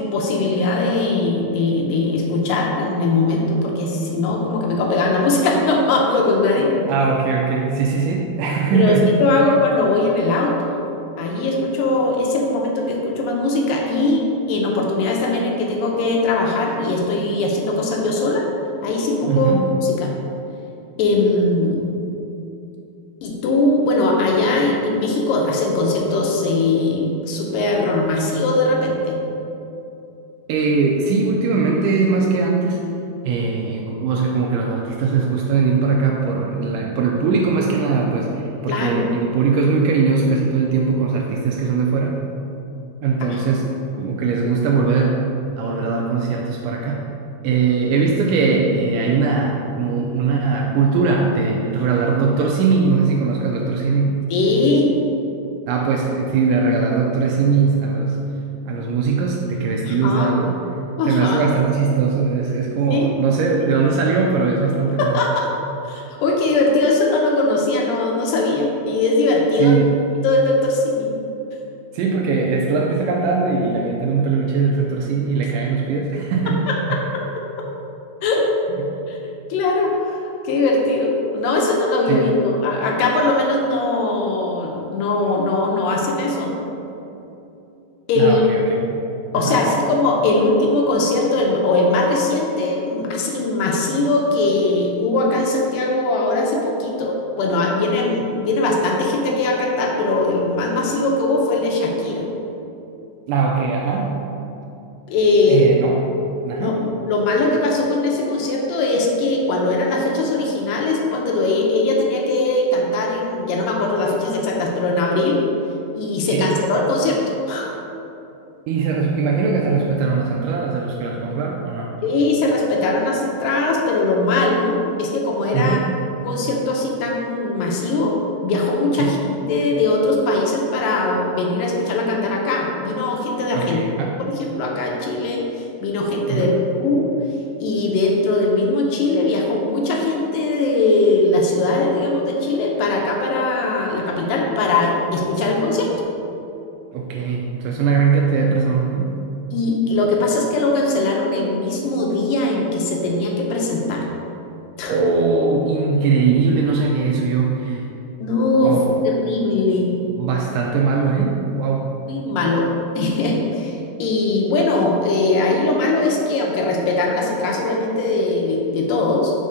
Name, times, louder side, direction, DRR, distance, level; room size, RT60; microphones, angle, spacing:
voice 1, 0.0-6.7 8.7-10.8 11.2-18.5 18.8-19.5 20.0-20.1 21.0-21.8 23.2-29.2 38.7-39.0 43.3-43.4 54.3-54.9 59.8-60.3 61.0-61.4 62.9-63.1 65.0-65.5 65.9-69.8 70.2-71.1 76.7-77.2 78.2-78.4 79.1-79.2 79.5-80.2 80.4-86.5 88.1-88.4 89.3-102.3 105.1-105.7 106.6-115.4 115.9-117.2 117.5-117.8 122.0-125.8 126.2-128.2 128.4-129.2 129.5-133.8 134.3-135.5 135.8-137.1 137.6-145.9 149.5-154.1 154.8-154.9 158.2-159.9 162.1-162.7 163.0-169.3, left 2 dB, 75° left, -1 dB, 2.3 m, -20 dB
voice 2, 6.7-9.1 19.3-19.7 30.5-32.9 33.2-42.3 43.0-45.2 45.6-47.1 47.4-54.3 55.7-58.2 58.7-60.6 61.1-65.2 69.6-70.0 71.9-77.0 78.8-79.0 82.1-82.4 88.2-88.8 89.3-89.7 103.3-104.2 105.5-106.0 106.4-106.8 116.3-116.5 118.7-121.9 125.5-125.9 129.0-129.2 133.5-134.2 136.3-136.5 146.9-149.1 154.9-157.9 158.6-158.9 160.2-162.0, right 4 dB, 85° right, 0 dB, 1.8 m, -20 dB
5.5 x 4.5 x 5.0 m, 2.8 s
omnidirectional pair, 4.2 m